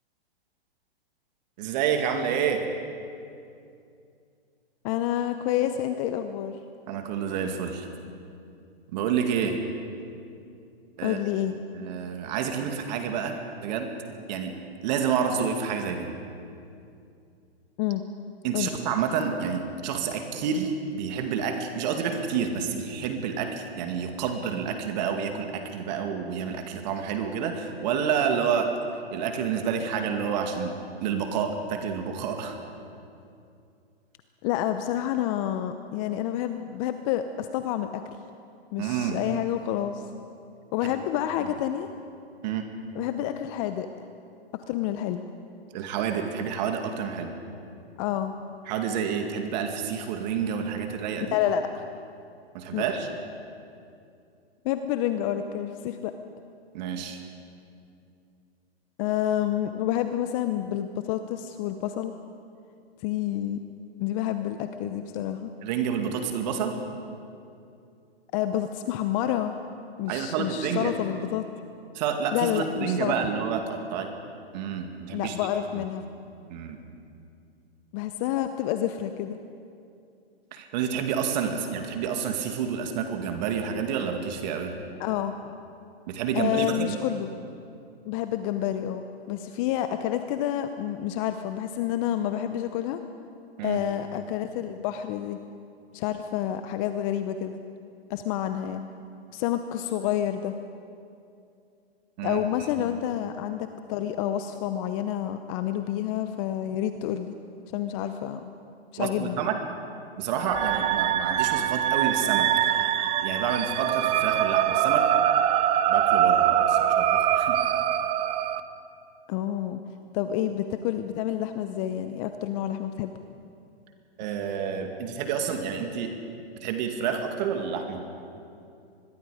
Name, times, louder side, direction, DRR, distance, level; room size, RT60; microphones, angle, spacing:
voice 1, 1.6-2.6 6.9-7.9 8.9-9.6 11.0-11.2 11.7-13.4 13.6-13.9 14.3-14.5 14.8-16.1 18.4-28.7 29.1-30.7 31.0-32.6 38.8-39.2 40.8-40.9 42.4-42.7 45.7-47.3 48.7-51.4 52.5-53.1 56.7-57.2 65.6-66.8 70.1-70.9 71.9-74.1 74.5-75.4 75.8-75.9 76.5-76.8 80.5-84.7 86.1-86.9 93.6-93.8 102.2-102.4 102.9-103.0 109.0-109.6 110.2-112.5 113.2-115.1 115.9-117.6 124.2-126.1 126.6-128.0, right 7 dB, 45° right, 5 dB, 2.2 m, -29 dB
voice 2, 4.8-6.6 11.0-11.6 17.8-18.0 18.5-18.7 34.4-38.0 38.7-40.1 40.7-41.9 42.9-43.9 44.7-45.2 48.0-48.3 51.3-51.8 52.7-52.8 54.6-56.1 59.0-62.1 63.0-63.6 64.0-65.5 68.3-69.5 70.0-71.4 72.3-73.1 75.1-76.0 77.9-79.4 85.0-85.4 86.3-87.3 88.0-93.0 93.6-95.4 95.9-97.6 98.1-98.9 99.3-100.5 102.2-107.3 107.7-108.5 108.9-109.4 119.3-119.8 120.1-123.1, left 11 dB, 30° left, 9 dB, 0.8 m, -29 dB
sound 1, 110.5-118.6, right 11 dB, 20° right, 0.6 m, -23 dB
25.5 x 21.5 x 5.0 m, 2.5 s
hypercardioid pair, 125°, 31 cm